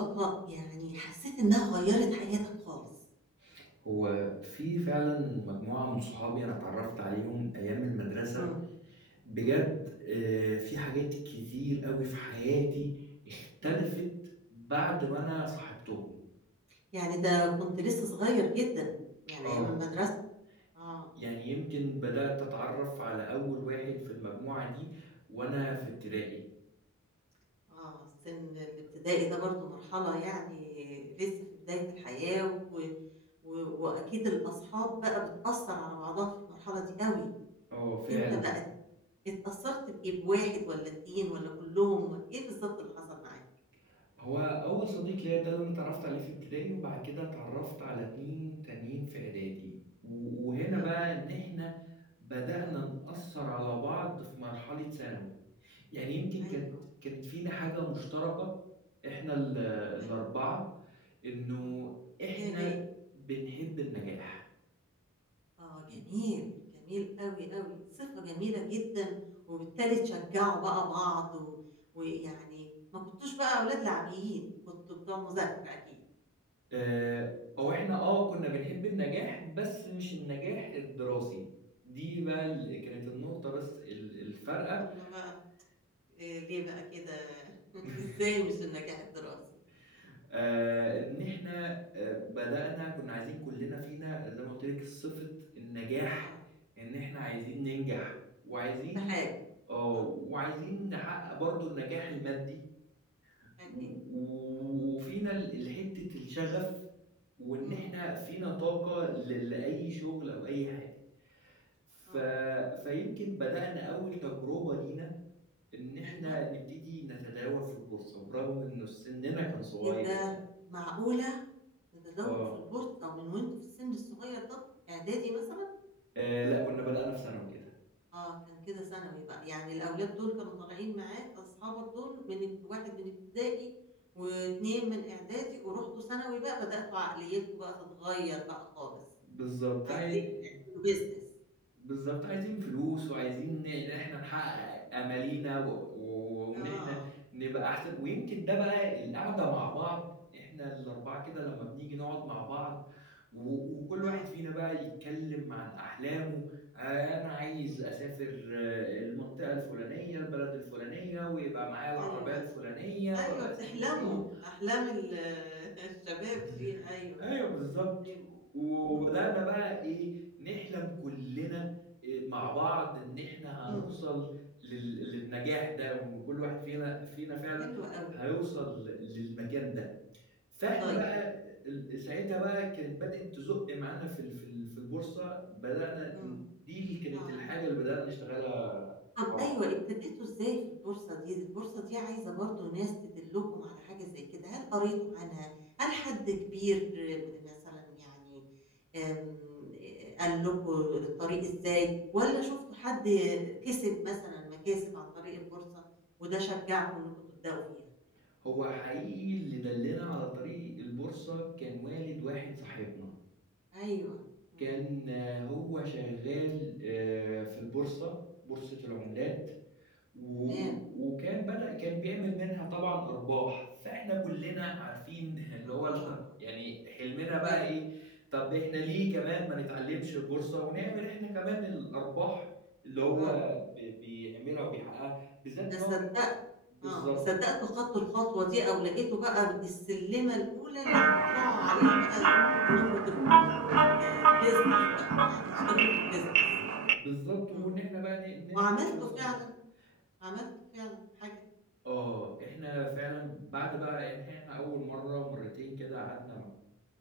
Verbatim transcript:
آه، يعني حسّيت إنها غيّرت حياتك خالص؟ هو في فعلًا مجموعة من صحابي أنا اتعرّفت عليهم أيام المدرسة، إمم. بجد آآ في حاجات كتير أوي في حياتي اختلفت بعد ما أنا صاحبتهم. يعني ده كنت لسه صغير جدًا، يعني أيام آه. المدرسة. آه. يعني يمكن بدأت أتعرّف على أول واحد في المجموعة دي وأنا في ابتدائي. آه، سِن الابتدائي ده برضه مرحلة يعني لسه في بداية الحياة و و وأكيد الأصحاب بقى بتأثّر على بعضها في المرحلة دي أوي. آه أنت فعلًا. بقى اتأثّرت بإيه، بواحد والّا اتنين والّا كلّهم، إيه بالضبط اللي حصل معاك؟ هو أول صديق ليّا ده اللي أنا اتعرّفت عليه في ابتدائي، وبعد كده اتعرّفت على اتنين تانيين في إعدادي، و وهنا إمم. بقى إن إحنا بدأنا نأثّر على بعض في مرحلة ثانوي، يعني يمكن كانت أيوه. كانت فينا حاجة مشتركة إحنا ال أيوه. الأربعة إنه آه. هي إحنا إيه؟ بنحب النجاح. آه، جميل، جميل أوي، أوي، صفة جميلة جدًا، وبالتالي تشجّعوا بقى بعض و ويعني ما كنتوش بقى أولاد لعبيين، كنتم بتوع مذاكرة أكيد. آآ، هو إحنا آه كنا بنحب النجاح، بس مش النجاح الدراسي، دي بقى ال كانت النقطة بس ال الفارقة. طب بقى آآ ليه بقى كده إزاي مش النجاح الدراسي؟ آآ إن إحنا آآ بدأنا كُنّا عايزين كُلّنا فينا زي ما قُلت لِك صفة النجاح، آه. إن إحنا عايزين ننجح في وعايزين حاجة. آه، آه. وعايزين نحقق برضه النجاح المادي و أكيد. إمم. و وفينا ال الحتّة الشغف وإن إمم. إحنا فينا طاقة ل لأي شغل أو أي حاجة. ف آه. فيمكن بدأنا أول تجربة لينا إن أيوه. إحنا نبتدي نتداول في البورصة، برغم إنه سِنّنا كان إيه صغير ده! يعني. معقولة! تتداولوا في آه. البورصة من وأنتم في السن الصغير ده، إعدادي مثلًا؟ آآ لأ، كُنّا بدأنا في ثانوي كده. آه، كان كده ثانوي بقى، يعني الأولاد دول كانوا طالعين معاك أصحابك دول من اب واحد من ابتدائي واتنين من إعدادي ورُحتوا ثانوي بقى بدأتوا عقليتكم بقى تتغيّر بقى خالص، بالضبط، عايزين عاي تعملوا business. بالضبط، عايزين فلوس وعايزين ن إن إحنا نحقق أمالينا و و وإن إحنا آه. نبقى أحسن، ويمكن ده بقى القعدة مع بعض، إحنا الأربعة كده لمّا بنيجي نقعد مع بعض و وكل واحد آه. فينا بقى يتكلم عن أحلامه، آآ أنا عايز إمم. أسافر آه، المنطقة الفلانية، البلد الفلانية، ويبقى معايا العربية أيوه. الفلانية أيوه وأسافر بتحلموا، فين. أحلام ال الشباب دي أيوه. أيوه بالضبط، أيوه. إمم. وبدأنا بقى إيه، نحلم كُلّنا آآ مع بعض إن إحنا إمم. هنوصل لل للنجاح ده، وإن كل واحد فينا فينا فعلًا حلو أوي. هيوصل للمكان ده. فإحنا طيب. بقى ال ساعتها بقى كانت بدأت تزُق معانا في ال في ال في البورصة، بدأنا ن إمم. دي اللي كانت آه. الحاجة اللي بدأنا نشتغلها طب مع بعض. أيوه، ابتديتوا إزاي في البورصة دي؟ البورصة دي عايزة برضه ناس تدلّكم على حاجة زي كده، هل قريتوا عنها؟ هل حد كبير م مثلًا يعني آمم، آآ، قال لكم الطريق إزاي، والّا شُفتوا حد كسب مثلًا مكاسب عن طريق البورصة وده شجّعكم إنكم تبدأوا فيها؟ هو حقيقي اللي دلّنا على طريق البورصة كان والد واحد صاحبنا. أيوه. إمم. كان هو شغال آآ في البورصة، بورصة العملات، و تمام. وكان بدأ كان بيعمل منها طبعًا أرباح، فإحنا كُلّنا عارفين اللي هو ال آه. يعني حلمنا بقى أيوه. إيه، طَب إحنا ليه كمان ما نتعلّمش البورصة ونعمل إحنا كمان الأرباح اللي هو آه. ب بيعملها وبيحققها، بالذات ده إن هو ك صدّقت آه، بالضبط. صدّقتوا خدتوا الخطوة دي أو لقيتوا بقى السلِّمة الأولى اللي هتطلعوا عليها بقى إنكم تبقوا آآ business بقى، يعني تشتغلوا في الbusiness. بالضبط، وإن إمم. إحنا بقى ن ن نمشي وعملتوا وسط الناس. فعلًا، عملتوا فعلًا حاجة. آه، إحنا فعلًا بعد بقى يعني إحنا أول مرّة مرّتين كده قعدنا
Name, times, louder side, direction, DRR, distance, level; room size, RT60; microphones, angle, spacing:
voice 1, 0.0-2.8 8.3-8.6 13.6-13.7 16.9-19.0 19.3-20.1 20.7-21.1 27.7-32.9 33.4-37.3 38.1-38.6 39.4-43.4 56.4-56.7 60.0-60.1 61.6-61.7 62.3-62.8 65.6-69.1 69.5-71.5 71.9-72.7 73.2-74.4 75.1-76.0 84.8-85.4 86.1-89.4 96.2-96.3 98.9-99.3 99.9-100.0 103.6-103.9 107.6-107.9 112.1-112.2 116.0-116.4 119.8-120.3 120.7-121.4 122.0-123.5 123.8-124.6 124.9-125.7 128.1-133.7 134.1-138.9 139.9-140.2 140.6-141.2 146.5-147.0 154.0-154.2 157.7-157.8 162.0-162.4 163.1-167.2 168.1-168.2 168.9-169.0 173.7-174.0 177.6-178.2 180.8-181.0 183.1-183.2 186.1-186.4 187.1-187.5 189.2-192.9 193.1-195.5 195.8-198.4 198.9-201.9 202.1-205.6 206.2-207.1 207.4-207.8 213.7-214.2 214.5-214.6 220.4-220.7 225.6-226.1 227.4-227.6 230.8-230.9 233.2-233.3 235.7-236.3 236.8-242.3 242.6-243.6 244.0-246.4 247.5-247.7 248.5-249.5 250.2-250.5 250.7-251.3 253.6-253.7, equal, 30° right, -6 dB, 2.4 m, -35 dB
voice 2, 3.4-8.5 9.0-14.1 14.5-16.2 19.3-19.8 21.2-26.4 28.9-29.0 37.7-38.5 44.2-49.7 50.0-51.7 52.2-55.3 55.6-56.6 57.0-58.5 59.0-60.6 60.9-61.9 62.2-62.7 63.1-64.4 65.9-66.0 76.7-81.4 81.8-85.2 87.8-88.2 89.7-95.3 95.6-96.3 96.8-98.1 98.4-99.1 99.7-102.6 103.6-106.7 107.4-110.9 111.4-111.6 112.1-115.1 115.7-120.3 122.2-122.5 126.1-127.7 139.2-140.2 141.8-150.1 150.3-156.4 156.7-164.2 166.5-166.7 167.2-167.9 168.2-171.7 172.0-174.3 174.6-177.8 178.1-179.8 180.6-188.9 189.3-189.6 208.4-213.1 214.6-218.1 218.4-219.3 220.1-232.5 232.8-235.9 236.8-237.2 246.9-248.6 248.9-249.0 249.8-249.9 251.8-256.4, right 2 dB, 50° right, -5 dB, 2.3 m, -36 dB
sound 1, 240.9-247.0, right 6 dB, 85° right, 0.5 m, -26 dB
9.2 x 4.0 x 3.4 m, 0.76 s
head